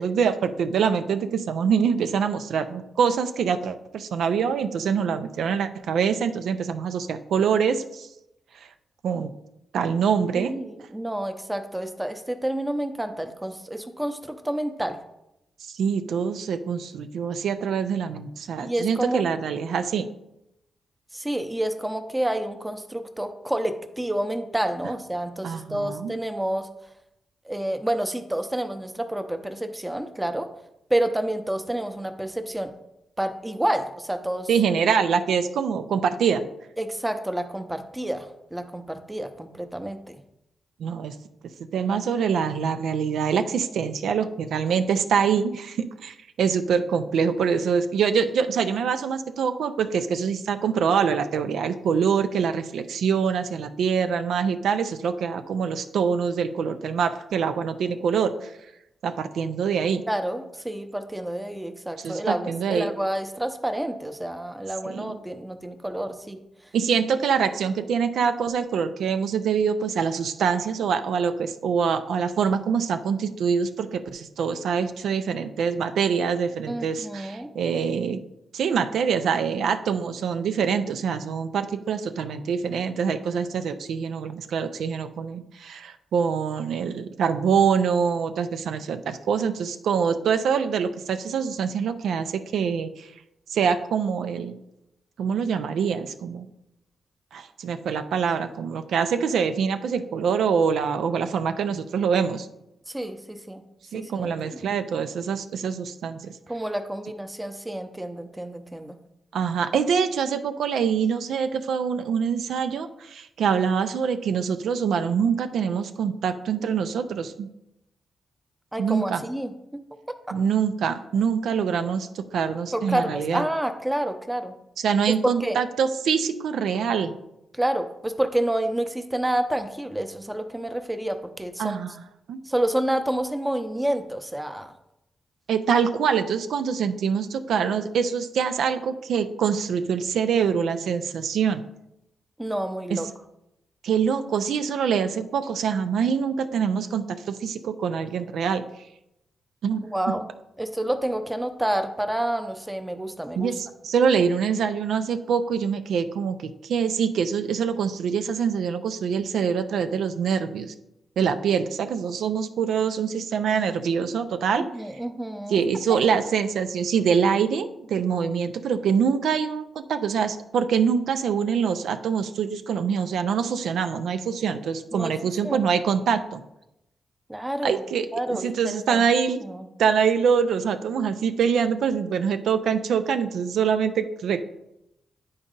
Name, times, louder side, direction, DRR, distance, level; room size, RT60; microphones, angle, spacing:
voice 1, 0.0-8.1 9.0-9.3 9.7-10.5 15.6-20.1 25.4-26.1 34.5-36.5 40.8-41.1 41.7-58.5 59.0-60.0 62.0-62.9 64.8-65.2 66.7-78.2 78.5-93.1 93.5-94.6 95.2-96.5 97.3-102.5 103.9-106.3 109.3-117.5 118.8-119.2 120.3-123.5 124.8-127.1 131.6-131.9 132.3-132.4 135.5-141.6 142.9-143.0 143.8-148.6 149.6-150.1 153.4-160.7 161.2-164.7 165.5-176.4 177.6-179.4 179.8-184.4, right 6 dB, 85° right, 9 dB, 0.4 m, -25 dB
voice 2, 10.3-15.0 18.6-19.2 21.1-26.7 27.5-30.5 30.9-32.7 33.2-34.5 36.8-40.2 60.1-66.4 76.7-77.5 102.9-103.6 103.9-104.7 106.5-109.0 118.7-119.5 120.1-120.2 122.7-124.5 125.2-125.6 127.5-131.8 132.5-134.7 142.4-143.1 149.8-150.2 150.6-153.5 164.6-165.6 174.9-175.1 175.4-175.6 177.3-177.8 178.1-179.0 179.4-179.7, right 1 dB, 10° right, 7 dB, 0.6 m, -29 dB
9.6 x 4.0 x 3.8 m, 0.86 s
cardioid pair, 90°, 0 cm